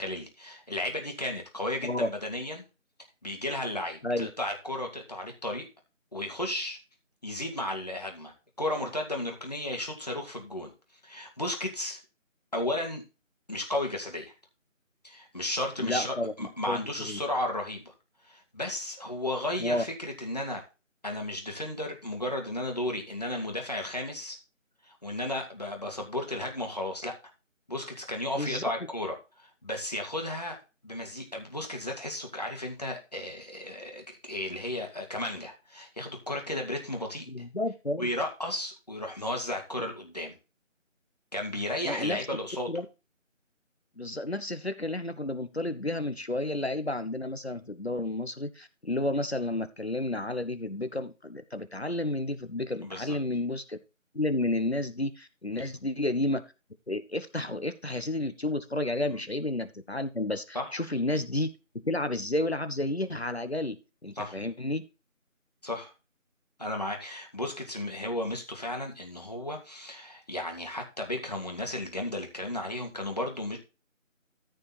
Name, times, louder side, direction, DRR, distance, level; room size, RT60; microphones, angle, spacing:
voice 1, 0.0-2.6 3.2-5.7 6.1-6.8 7.2-10.7 11.0-12.0 12.5-13.0 13.5-14.3 15.0-17.9 18.2-20.6 21.0-24.4 24.8-27.1 27.7-30.6 30.8-37.5 38.0-40.4 41.3-42.7 52.8-53.2 55.5-55.7 59.1-59.2 60.5-60.7 64.2-64.4 65.6-65.9 66.6-73.6, left 1 dB, 30° left, 2 dB, 2.5 m, -34 dB
voice 2, 15.8-17.2 19.6-19.8 28.4-28.6 37.3-38.1 41.8-42.2 42.7-42.9 44.0-53.8 54.1-56.4 56.9-61.5 61.8-63.8 64.0-64.8, left 1 dB, 50° left, 11 dB, 1.2 m, -31 dB
14.5 x 5.3 x 4.3 m, 0.29 s
figure-of-eight pair, 175°, 40 cm